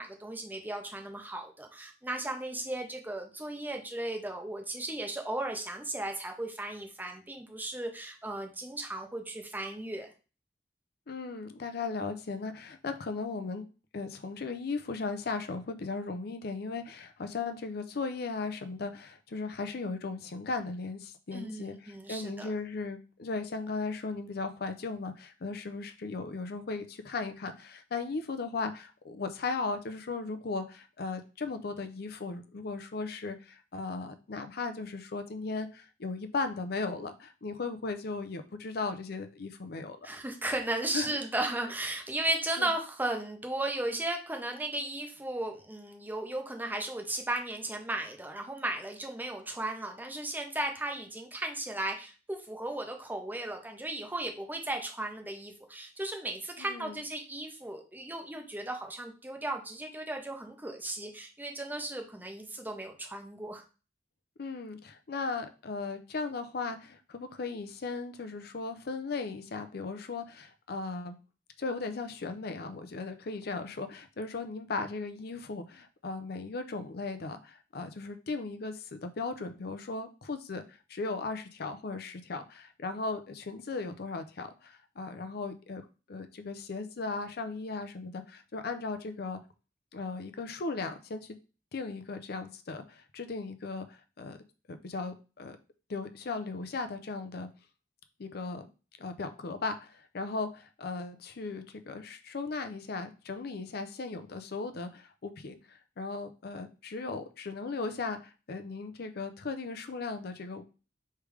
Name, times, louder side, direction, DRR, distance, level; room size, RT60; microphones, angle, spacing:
voice 1, 0.0-10.1 21.3-22.5 40.0-63.6, right 1 dB, 10° right, 4 dB, 0.7 m, -36 dB
voice 2, 11.1-13.7 13.9-40.1 40.9-41.2 42.6-42.7 56.6-57.0 64.4-71.2 71.6-89.4 89.9-91.4 91.7-94.4 94.7-95.6 95.9-97.5 98.2-98.7 99.0-110.6, left 3 dB, 60° left, 9 dB, 0.6 m, -37 dB
3.3 x 3.3 x 4.8 m, 0.33 s
head